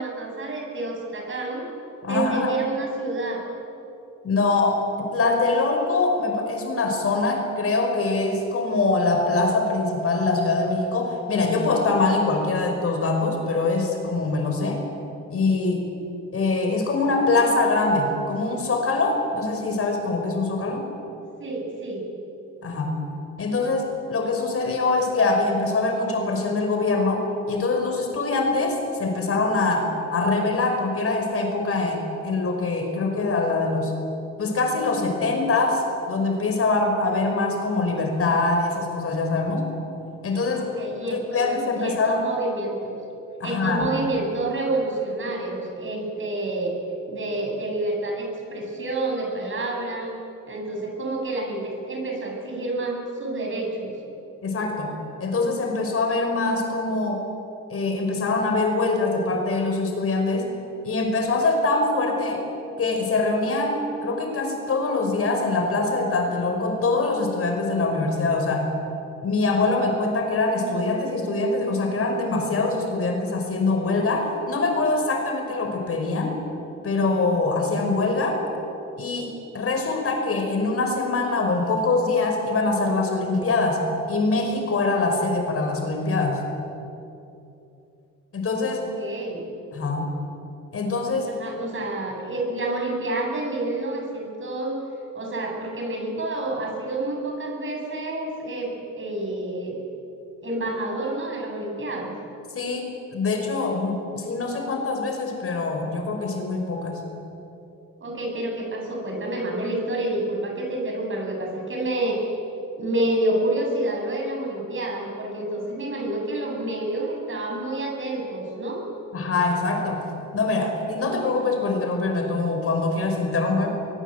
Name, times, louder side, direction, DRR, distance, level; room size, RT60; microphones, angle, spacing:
voice 1, 0.0-1.7 2.1-3.4 21.4-22.0 40.6-43.0 43.4-46.8 47.1-50.2 50.5-53.9 88.6-89.6 91.3-94.8 95.1-99.8 100.4-102.1 108.0-112.4 112.8-118.8, right 2 dB, 40° right, 1 dB, 7.6 m, -28 dB
voice 2, 2.0-2.5 4.2-14.8 15.3-15.9 16.3-20.8 22.6-22.9 23.4-33.9 34.4-39.7 40.2-40.7 41.0-42.2 43.4-43.9 54.4-54.9 55.2-57.2 57.7-60.5 60.8-62.4 62.8-68.7 69.2-76.4 76.8-78.4 79.0-86.4 88.3-88.8 89.7-90.1 90.7-91.3 102.5-107.0 119.1-120.0 120.3-123.7, left 3 dB, 50° left, 3 dB, 5.4 m, -23 dB
24.0 x 21.5 x 8.3 m, 2.8 s
cardioid pair, 90°, 30 cm